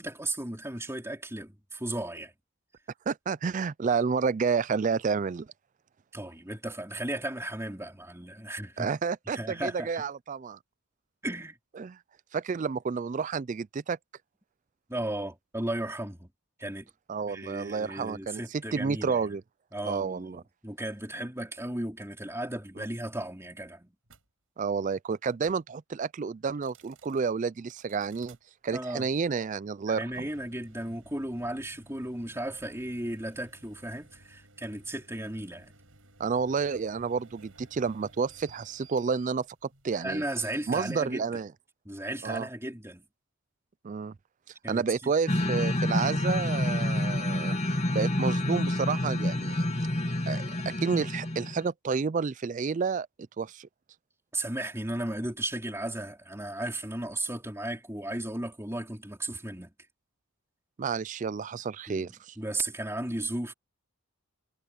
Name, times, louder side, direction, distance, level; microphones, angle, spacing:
voice 1, 0.0-2.3 6.1-8.9 9.3-10.0 11.2-11.6 14.9-16.3 16.6-16.9 17.3-19.4 19.7-24.0 28.7-29.1 29.9-35.7 39.9-41.4 41.8-43.1 44.6-45.1 45.4-45.7 54.3-59.7 61.9-63.5, right 1 dB, 10° right, 4.3 m, -35 dB
voice 2, 3.1-5.5 8.8-10.6 11.8-12.0 12.3-14.0 17.1-19.4 19.9-20.4 22.8-22.9 24.6-28.4 28.6-30.3 36.2-39.5 39.8-40.2 40.7-41.5 42.2-42.5 43.8-44.1 44.7-47.6 47.9-49.7 50.3-53.1 53.4-53.7 60.8-62.4, right 5 dB, 35° right, 0.3 m, -30 dB
sound 1, 24.1-24.2 25.2-25.6 26.5-27.2 27.7-28.4 30.0-41.0, right 4 dB, 65° right, 6.4 m, -56 dB
sound 2, 45.3-51.6, left 1 dB, 30° left, 1.9 m, -28 dB
head